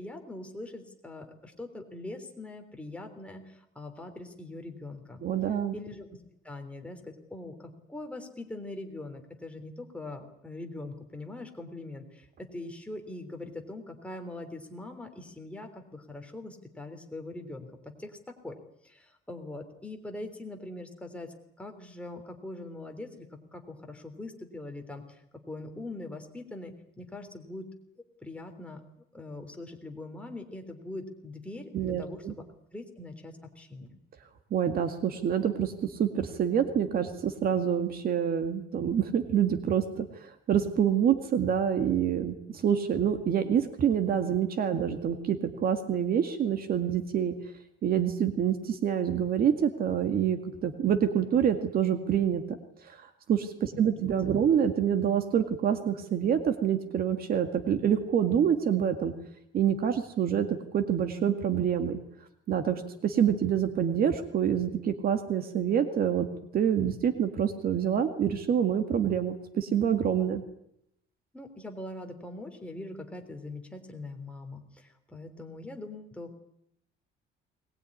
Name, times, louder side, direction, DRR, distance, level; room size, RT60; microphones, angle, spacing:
voice 1, 0.0-5.2 5.7-6.1 6.4-18.2 18.4-18.5 18.8-23.2 23.5-25.2 25.5-27.7 28.2-28.8 29.1-32.4 32.7-33.9 53.7-53.9 54.2-54.5 71.3-76.4, left 2 dB, 5° left, 3 dB, 3.5 m, -42 dB
voice 2, 5.2-5.8 31.7-32.3 34.5-47.3 47.8-52.6 52.9-53.0 53.3-59.1 59.5-62.0 62.5-66.3 66.5-70.4, right 8 dB, 45° right, 8 dB, 2.1 m, -27 dB
21.5 x 20.5 x 9.9 m, 0.77 s
cardioid pair, 155°, 20 cm